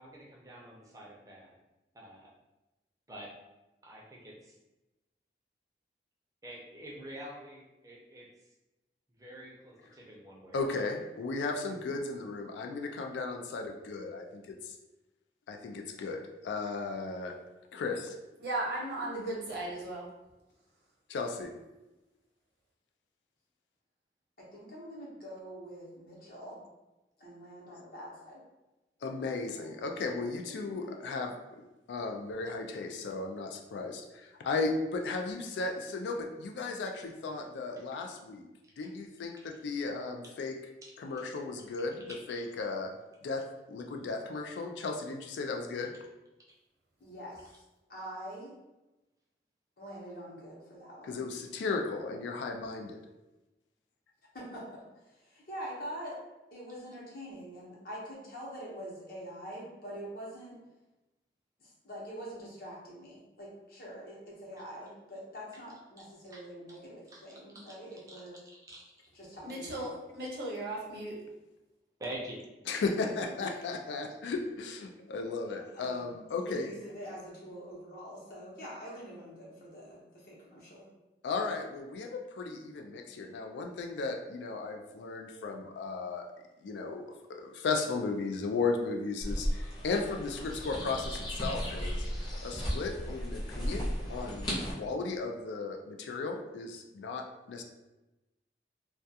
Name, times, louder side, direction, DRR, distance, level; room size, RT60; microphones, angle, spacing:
voice 1, 0.0-1.6 1.9-2.3 3.1-3.3 3.8-4.5 6.4-8.3 9.2-10.8 66.3-66.4 67.1-67.2 68.7-68.8 72.0-72.4, right 1 dB, 20° right, -3 dB, 0.4 m, -46 dB
voice 2, 10.5-14.8 15.5-17.4 17.7-18.2 21.1-21.5 29.0-38.5 38.8-40.6 41.0-42.9 43.2-45.9 51.0-53.0 72.7-76.7 81.2-86.3 86.6-97.6, left 3 dB, 85° left, 4 dB, 0.3 m, -35 dB
voice 3, 18.4-20.1 69.4-71.2, right 2 dB, 65° right, -4 dB, 0.7 m, -36 dB
voice 4, 24.4-26.6 27.2-28.4 30.6-31.0 47.0-47.6 47.9-48.6 49.8-51.2 54.3-56.2 56.5-60.6 61.6-68.4 69.1-69.9 73.4-73.6 75.7-76.2 76.4-80.9, equal, 55° left, -5 dB, 0.8 m, -45 dB
sound 1, 89.2-94.7, equal, 25° left, 0.6 m, -35 dB
2.2 x 2.2 x 2.7 m, 1.0 s
head